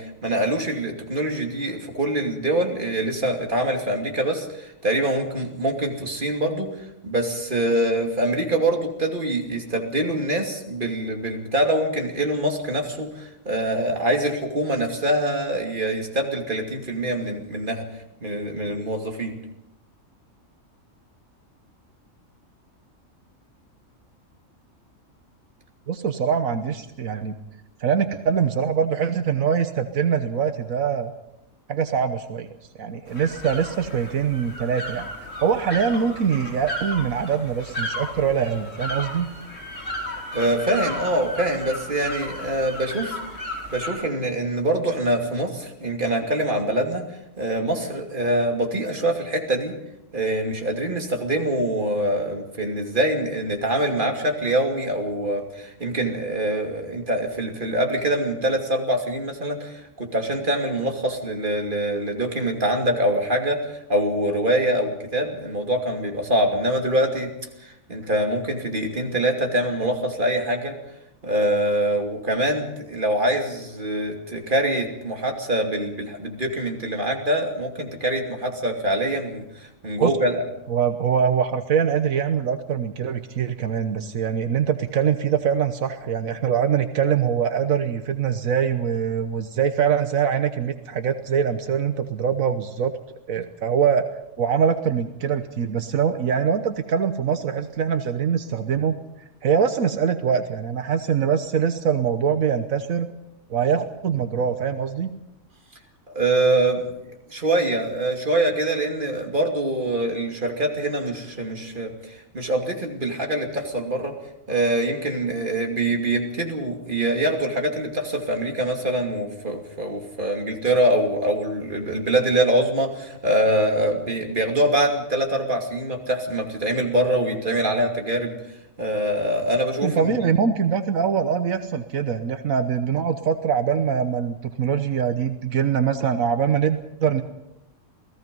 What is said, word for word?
ما نقلوش التكنولوجي دي في كل الدول، آه، لسه اتعملت في امريكا بس، تقريبا ممكن ممكن في الصين برضو. بس آه، في امريكا برضو ابتدوا ي- يستبدلوا الناس بال- بالبتاع ده. ممكن ايلون ماسك نفسه آه، عايز الحكومة نفسها ي- يستبدل ثلاثين في المية من منها، من من الموظفين. بص بصراحه ما عنديش يعني، خلينا نتكلم بصراحه برضو، حته ان هو يستبدلنا دلوقتي ده حاجه صعبه شويه، بس يعني لسه لسه شويتين ثلاثه يعني. هو حاليا ممكن يقلل من عددنا بس مش اكتر ولا اقل، فاهم قصدي؟ آه، فاهم، اه فاهم، بس يعني آه، بشوف بشوف ان ان برضو احنا في مصر، يمكن هنتكلم عن بلدنا. آه، مصر آه، بطيئة شوية في الحتة دي. آه، مش قادرين نستخدمه آه، في ان ازاي ن- نتعامل معاه بشكل يومي، او آه، يمكن آه، انت في ال- في ال- قبل كده من ثلاث اربع سنين مثلا، كنت عشان تعمل ملخص لدوكيمنت عندك او حاجة، او رواية او كتاب، الموضوع كان بيبقى صعب. انما دلوقتي انت ممكن في دقيقتين ثلاثة تعمل ملخص لأي حاجة. آه، وكمان لو عايز آه، تكريت محادثة بال- بال- بالدوكيمنت اللي معاك ده، ممكن تكريت محادثة فعليا من من بص، جوجل. هو هو هو حرفيا قادر يعمل اكتر من كده بكتير كمان، بس يعني اللي انت بتتكلم فيه ده فعلا صح. يعني احنا لو قعدنا نتكلم هو قدر يفيدنا ازاي و- وازاي فعلا سهل علينا كمية حاجات زي الامثله اللي انت بتضربها بالظبط. اه، فهو هو عمل اكتر من كده بكتير. بس لو يعني لو انت بتتكلم في مصر حته ان احنا مش قادرين نستخدمه، هي بس مسألة وقت. يعني انا حاسس ان بس لسه الموضوع بينتشر وهياخد مجراه، فاهم قصدي؟ آه، شوية آه، شوية كده، لأن برضو الشركات هنا مش مش مش ابديتد بالحاجة اللي بتحصل بره. آه، يمكن آه، بي- بيبتدوا ي- ياخدوا الحاجات اللي بتحصل في أمريكا مثلا، وفي في- وفي إنجلترا، أو أو البلاد اللي هي العظمى. آه، بي- بياخدوها بعد ثلاث أربع سنين ما بتحصل، ما بتتعمل بره ويتعمل عليها تجارب. آه، أنا بشوف إن طبيعي، ممكن ده في الاول اه بيحصل كده، ان احنا ب- بنقعد فتره عبال ما ما التكنولوجيا دي تجيلنا مثلا، او عبال ما نقدر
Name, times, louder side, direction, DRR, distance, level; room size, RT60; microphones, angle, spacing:
voice 1, 0.0-6.7 7.0-17.9 18.2-19.4 40.3-43.2 43.7-47.1 47.4-49.8 50.1-67.3 67.6-70.7 71.2-80.4 106.1-106.9 107.3-114.1 114.5-128.3 128.8-130.2, right 1 dB, 35° right, 2 dB, 2.9 m, -24 dB
voice 2, 25.9-27.3 27.8-31.1 31.7-32.5 32.8-35.1 35.4-39.3 80.0-80.1 80.7-92.9 93.3-94.0 94.4-98.9 99.4-103.1 103.5-105.1 129.8-137.2, right 7 dB, 80° right, 9 dB, 1.5 m, -23 dB
sound 1, 33.1-43.9, left 1 dB, 65° left, 4.9 m, -34 dB
28.0 x 18.5 x 5.4 m, 0.85 s
omnidirectional pair, 1.4 m